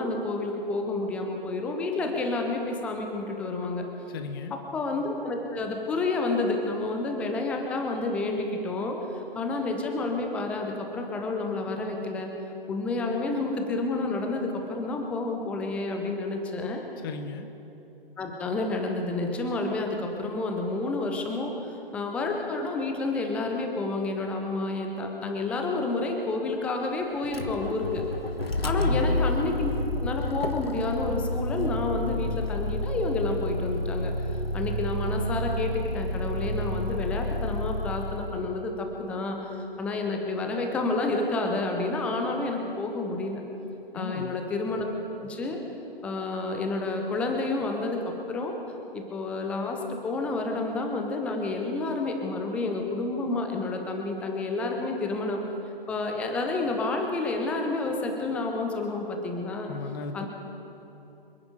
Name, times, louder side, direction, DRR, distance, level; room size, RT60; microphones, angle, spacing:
voice 1, 0.0-3.9 4.7-9.0 9.3-12.3 12.7-16.8 18.2-28.0 28.6-34.1 34.5-43.4 43.9-44.9 45.2-45.6 46.0-48.5 48.9-55.4 55.9-59.7 60.1-60.3, left 3 dB, 5° left, 3 dB, 0.6 m, -29 dB
voice 2, 4.1-4.6 17.0-17.5 28.8-29.2 43.9-44.4 59.7-60.3, left 5 dB, 25° left, 8 dB, 1.1 m, -36 dB
Motor vehicle (road), 27.2-38.4, left 1 dB, 85° left, 1.6 m, -30 dB
26.0 x 9.8 x 5.1 m, 2.9 s
figure-of-eight pair, 135°, 29 cm